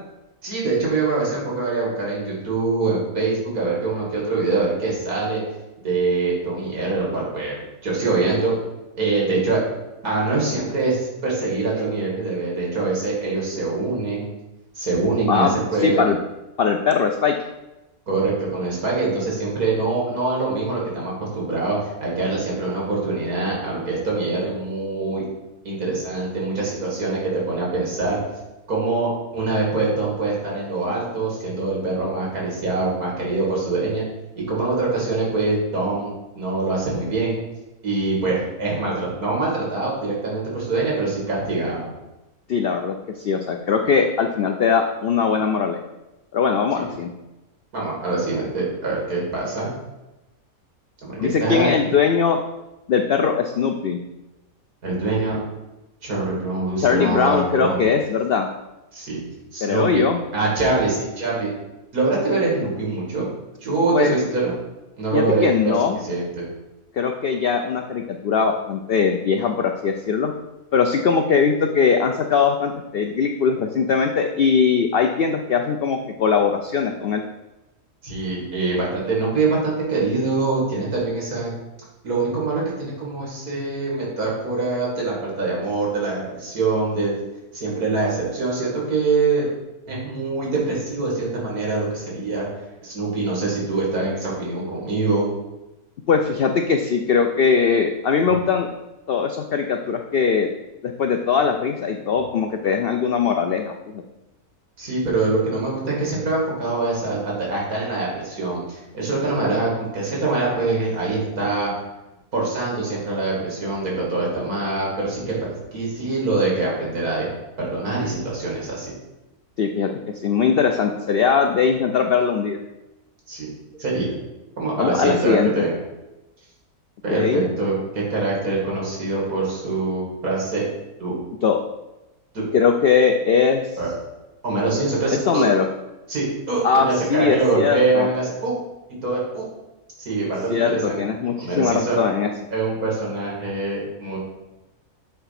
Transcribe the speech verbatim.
Sí, de hecho yo por veces me pongo a buscar en YouTube o en Facebook a ver que uno que otro video, a ver qué sale de Tony R, lo cual pues yo sigo viendo. Eh, de hecho, a no siempre es perseguir a Tony R, de, de hecho a veces ellos se unen, se unen ah, y se puede... Sí, para el, para el perro, Spike. Correcto, con Spike, entonces siempre no, no es lo mismo a lo que estamos acostumbrados, hay que darle siempre una oportunidad, aunque esto me es muy interesante, muchas situaciones que te pone a pensar cómo una vez puesto puede estar en lo alto, siendo el perro más acariciado, más querido por su dueña, y como en otras ocasiones pues Tom no lo hace muy bien, y pues es maltratado, no maltratado directamente por su dueña, pero sí castigado. Sí, la verdad es que sí, o sea, creo que al final te da una buena moraleja, pero bueno, vamos sí. a la siguiente. Vamos a la siguiente, a ver qué pasa. Dice, ¿quién es el dueño del perro Snoopy? El dueño, Charlie Brown. Charlie Brown creo que es, ¿verdad? Sí. Creo yo. Ah, Charlie, sí, Charlie. ¿Lograste ver Snoopy mucho? Yo, pues, no yo creo que no. Creo que ya es una caricatura bastante vieja, por así decirlo. Pero sí como que he visto que han sacado bastantes películas recientemente y hay tiendas que hacen como que colaboraciones con él. Sí, eh, bastante, no que es bastante querido, tiene también esa... Lo único malo es que tiene como ese metáfora de la falta de amor, de la decepción, de siempre la decepción. Siento que es muy depresivo de cierta manera lo que sería Snoopy, no sé si tú estás en esa opinión conmigo. Pues fíjate que sí, creo que a mí me gustan todas esas caricaturas que después de toda la risa y todo, como que te dejan alguna moraleja. Fíjate. Sí, pero lo que no me gusta es que siempre va enfocado a, esa, a, a estar en la depresión. Eso es lo que no me agrada, como que de cierta manera pues ahí está forzando siempre la depresión, de que todo está mal, pero sí que aquí sí lo de que aprender a perdonar y situaciones así. Sí, fíjate que sí, muy interesante. Sería de intentar verlo un día. Sí, sería. Vamos a la siguiente. Perfecto. ¿Qué carácter es conocido por su frase tú? Do. Creo que es... Homero Simpson. ¿Es Homero? Sí. Uh, ah, sí, es cierto. Uh, y todo es uh. Sí, es cierto, tienes muchísima razón en eso. Es un personaje muy...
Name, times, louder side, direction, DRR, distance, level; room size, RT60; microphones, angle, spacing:
voice 1, 0.4-5.4 5.8-8.5 9.0-9.6 10.0-14.3 14.7-16.0 18.1-25.2 25.6-28.2 28.7-34.0 34.5-37.4 37.8-41.9 46.7-46.9 47.7-49.7 51.0-51.7 54.8-55.4 56.0-57.9 58.9-59.2 59.5-60.0 60.3-61.5 61.9-63.3 63.6-64.6 65.0-66.5 78.0-81.5 82.0-87.1 87.5-89.5 89.9-92.5 92.8-95.3 104.8-111.7 112.3-115.3 115.7-117.2 117.6-118.9 123.3-123.5 123.8-124.1 124.6-125.7 127.0-130.6 131.0-131.2 132.3-132.5 133.8-133.9 134.4-135.5 136.1-138.6 139.0-139.5 140.0-141.0 141.4-142.0 142.5-144.2, right 3 dB, 75° right, -4 dB, 2.8 m, -24 dB
voice 2, 15.8-16.2 16.6-17.3 42.5-45.8 46.3-47.1 51.2-52.4 52.9-54.0 56.8-58.5 59.6-60.2 63.9-64.1 65.1-66.0 66.9-70.3 70.7-77.2 96.1-98.7 99.1-100.5 100.8-104.0 119.6-122.6 124.8-125.5 127.1-127.5 131.4-131.6 132.5-133.6 135.1-135.7 136.6-138.1 140.5-142.3, left 6 dB, 80° left, 4 dB, 0.5 m, -20 dB
7.5 x 3.3 x 5.8 m, 1.0 s
omnidirectional pair, 1.6 m